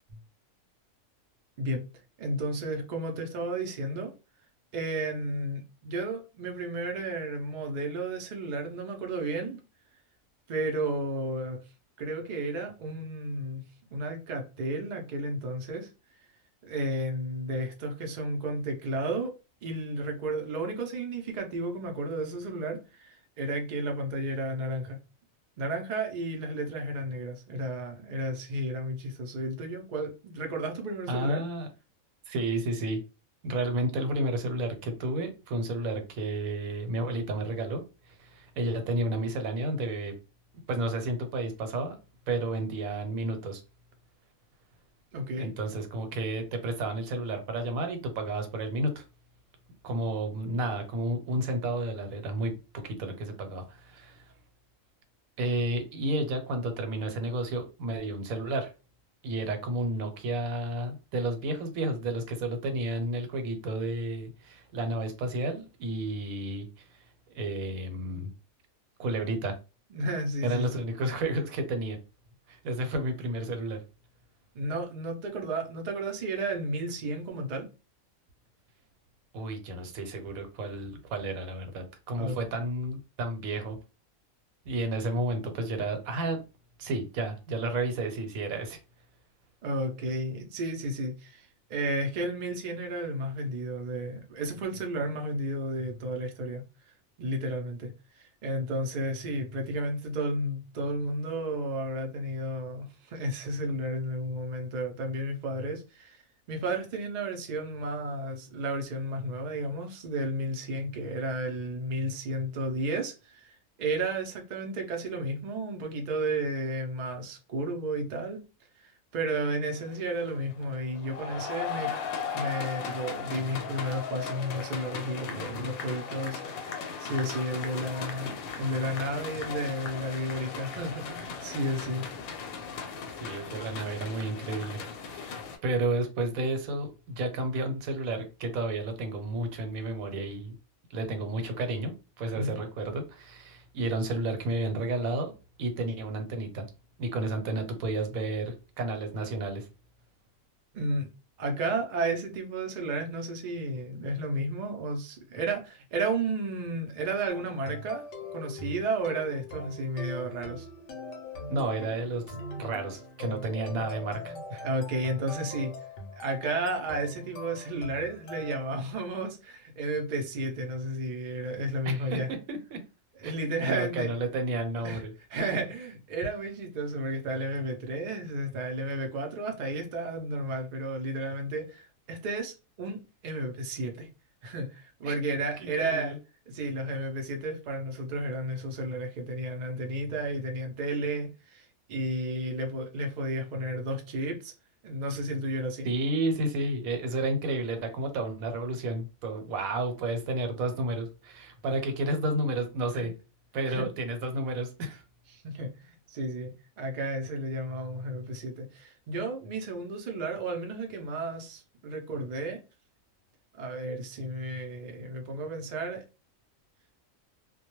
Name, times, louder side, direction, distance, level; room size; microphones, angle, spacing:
voice 1, 1.6-1.9 2.2-4.1 4.7-9.6 10.5-11.6 12.0-13.7 13.9-15.9 16.6-19.3 19.6-25.0 25.6-31.4 45.1-45.5 69.9-70.8 74.5-77.7 82.2-82.4 89.6-96.6 97.2-106.2 106.5-118.4 119.1-121.9 122.3-132.1 142.3-142.6 150.7-151.1 151.4-158.0 158.3-160.7 164.6-165.8 166.2-172.3 173.2-174.1 174.8-175.0 175.3-184.1 184.4-186.2 186.5-194.5 194.8-195.9 202.9-203.1 203.7-203.9 205.3-212.6 213.6-216.0, right 1 dB, 60° right, 0.4 m, -32 dB
voice 2, 31.1-31.7 32.3-33.0 33.4-40.1 40.7-42.0 42.3-43.6 45.4-49.0 49.8-54.2 55.4-58.7 59.2-66.7 67.3-68.3 69.0-69.5 70.4-72.0 72.5-73.8 79.3-83.8 84.7-86.4 86.8-88.8 133.2-135.3 135.6-140.6 140.9-145.3 145.6-146.7 147.0-149.7 161.5-164.6 171.9-172.8 173.2-175.1 185.0-185.2 185.6-186.2 195.8-203.1 203.5-205.0, right 2 dB, 80° right, 1.1 m, -31 dB
sound 1, 119.6-135.6, left 6 dB, 90° left, 1.0 m, -37 dB
sound 2, 157.3-168.7, left 1 dB, 65° left, 0.8 m, -42 dB
2.2 x 2.2 x 2.9 m
omnidirectional pair, 1.4 m